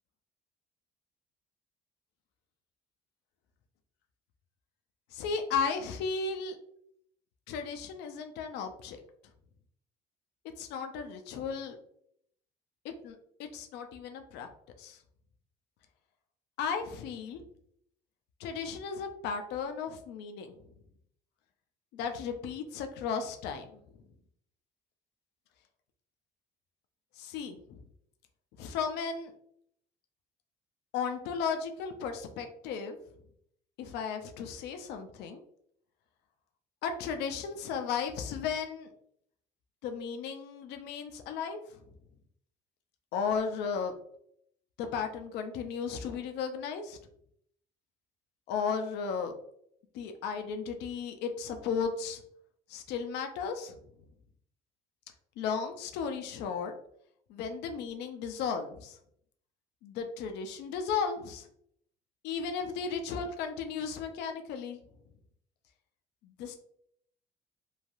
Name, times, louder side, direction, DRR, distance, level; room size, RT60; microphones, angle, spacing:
voice 1, 5.1-6.6 7.5-9.0 10.6-11.8 12.8-13.1 13.4-14.5 14.8-15.0 16.6-17.4 18.4-20.5 21.9-23.7 27.2-27.8 28.6-29.3 30.9-33.0 33.8-35.4 36.8-38.9 39.8-41.6 43.1-43.9 44.8-47.0 48.5-49.4 49.9-52.2 52.7-53.7 55.4-56.7 57.3-59.0 59.8-61.5 62.2-64.8 66.2-66.6, left 6 dB, 85° left, 6 dB, 0.4 m, -35 dB
3.2 x 2.2 x 2.4 m, 0.69 s
cardioid pair, 110°, 17 cm